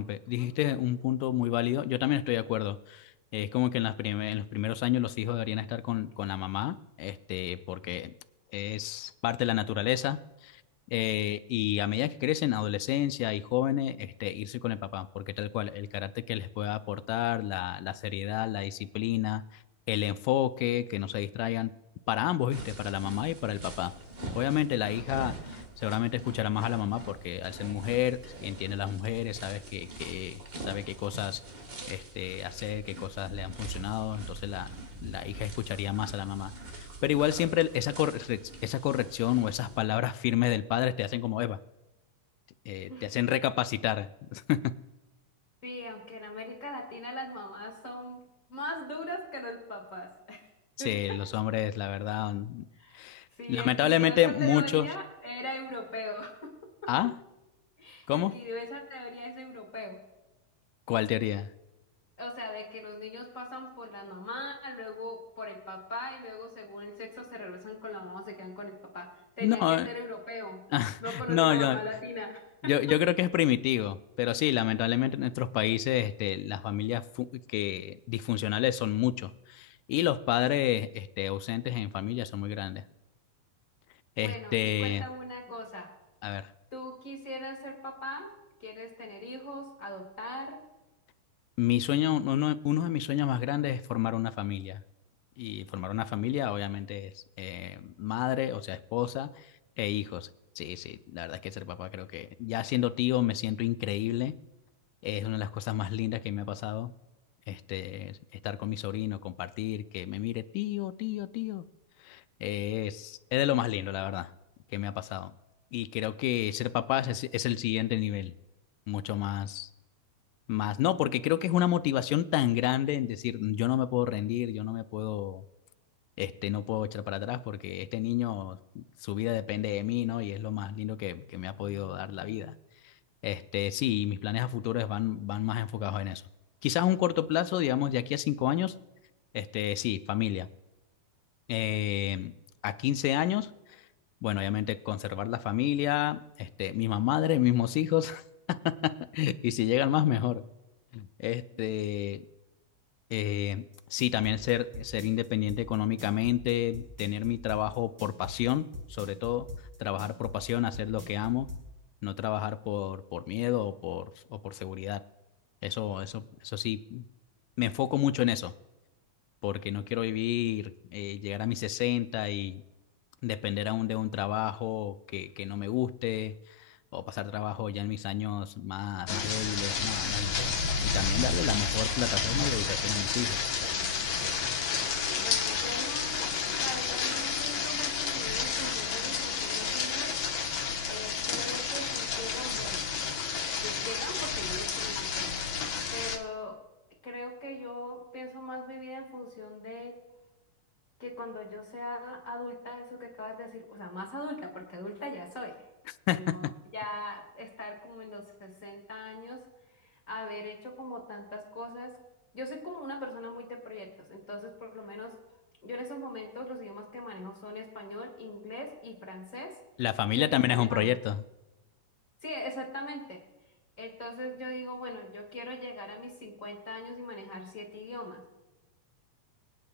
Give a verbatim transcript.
Dijiste un punto muy válido, yo también estoy de acuerdo. Es como que en, las prim- en los primeros años los hijos deberían estar con, con la mamá, este, porque es parte de la naturaleza. Eh, y a medida que crecen, adolescencia y jóvenes, este, irse con el papá, porque tal cual, el carácter que les pueda aportar, la, la seriedad, la disciplina, el enfoque, que no se distraigan, para ambos, ¿viste? Para la mamá y para el papá. Obviamente la hija seguramente escuchará más a la mamá porque al ser mujer, entiende a las mujeres, sabe que, que- sabe qué cosas este, hacer, qué cosas le han funcionado, entonces la, la hija escucharía más a la mamá. Pero igual siempre esa, corre- esa corrección o esas palabras firmes del padre te hacen como Eva, eh, te hacen recapacitar. Sí, aunque en América Latina las mamás son más duras que los papás. Sí, los hombres, la verdad, Sí, el que dio lamentablemente esa muchos... teoría era europeo. ¿Ah? El que ¿Cómo? dio esa teoría es europeo. ¿Cuál teoría? O sea, de que los niños pasan por la mamá, luego por el papá y luego según el sexo se regresan con la mamá o se quedan con el papá. No, Tenía que ser europeo. No conozco no, yo, mamá latina. Yo, yo creo que es primitivo, pero sí, lamentablemente en nuestros países este, las familias fu- que disfuncionales son muchos y los padres este, ausentes en familia son muy grandes. Bueno, y Este, cuéntame una cosa. a ver, ¿Tú quisieras ser papá? ¿Quieres tener hijos? ¿Adoptar? mi sueño, uno, uno de mis sueños más grandes es formar una familia. Y formar una familia obviamente es eh, madre, o sea, esposa e hijos. Sí, sí, la verdad es que ser papá creo que ya siendo tío me siento increíble. Es una de las cosas más lindas que me ha pasado. Este, estar con mi sobrino, compartir, que me mire, tío, tío, tío. Es, es de lo más lindo, la verdad, que me ha pasado. Y creo que ser papá es, es el siguiente nivel, mucho más, más. No, porque creo que es una motivación tan grande en decir, yo no me puedo rendir, yo no me puedo, este, no puedo echar para atrás porque este niño, su vida depende de mí, ¿no? Y es lo más lindo que, que me ha podido dar la vida. Este, sí, mis planes a futuros van, van más enfocados en eso. Quizás a un corto plazo, digamos, de aquí a cinco años, este, sí, familia. Eh, a quince años, bueno, obviamente conservar la familia, este, misma madre, mismos hijos, y si llegan más, mejor. Este, eh, sí, también ser, ser independiente económicamente, tener mi trabajo por pasión, sobre todo, trabajar por pasión, hacer lo que amo, no trabajar por, por miedo o por, o por seguridad. Eso, eso, eso sí, me enfoco mucho en eso porque no quiero vivir, eh, llegar a mis sesenta y depender aún de un trabajo que, que no me guste o pasar trabajo ya en mis años más, más débiles. No, no, no. Y también darle la mejor plataforma de educación a mis hijos. Bueno, yo la verdad no siento mucho nivel de confianza porque no tengo. Eh, solamente mis hijos, bueno, pues llegan porque yo les tengo que hacer. Pero creo que yo pienso más mi vida en función de que cuando yo sea adulta, eso que acabas de decir, o sea, más adulta, porque adulta ya soy, sino ya estar como en los sesenta años, haber hecho como tantas cosas. Yo soy como una persona muy de proyectos, entonces por lo menos yo en esos momentos los idiomas que manejo son español, inglés y francés, La familia y también es un ya. proyecto. Sí, exactamente. Entonces yo digo, bueno, yo quiero llegar a mis cincuenta años y manejar siete idiomas.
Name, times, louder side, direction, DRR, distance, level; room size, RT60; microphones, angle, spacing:
voice 1, 0.0-8.1 8.5-10.6 10.9-19.6 19.9-21.7 22.1-23.9 24.4-30.4 30.7-31.4 31.9-34.7 35.0-41.6 42.7-44.6 50.9-52.6 52.9-54.9 56.9-57.1 58.1-58.3 60.9-61.5 69.4-69.9 70.7-71.8 72.6-82.8 84.2-85.0 86.2-86.5 91.6-94.8 95.4-99.5 99.8-100.3 100.6-104.4 105.0-106.9 107.5-108.2 108.4-111.7 112.0-114.3 114.7-115.3 115.7-118.3 118.9-119.7 120.5-125.4 126.2-132.6 132.8-132.9 133.2-136.2 136.6-138.7 139.3-140.5 141.5-142.3 142.6-143.5 144.2-148.2 148.5-150.4 150.9-152.2 153.1-153.6 153.9-158.7 158.9-159.5 159.8-161.5 162.0-165.0 165.6-167.1 167.6-168.5 169.4-172.6 173.2-183.5 206.1-206.5 219.8-221.2, left 13 dB, 85° left, 13 dB, 2.1 m, -30 dB
sound 1, 22.5-39.8, right 2 dB, 75° right, 0.5 m, -43 dB
voice 2, 45.6-50.5 50.8-51.2 52.8-56.5 56.8-56.9 57.8-60.0 62.2-69.1 69.4-70.6 71.0-72.7 84.2-85.9 86.7-88.3 88.6-90.6 185.2-190.2 190.9-192.8 193.6-195.3 195.9-196.6 197.0-200.0 201.0-205.7 206.1-209.5 209.7-212.0 212.3-215.2 215.6-219.6 220.1-220.9 222.2-223.2 223.8-228.3, left 1 dB, 30° left, 2 dB, 1.8 m, -40 dB
sound 2, 153.7-161.6, left 2 dB, 20° right, 2.2 m, -41 dB
sound 3, 179.1-196.2, left 6 dB, 65° left, 2.1 m, -31 dB
25.5 x 9.6 x 2.3 m, 1.0 s
omnidirectional pair, 3.6 m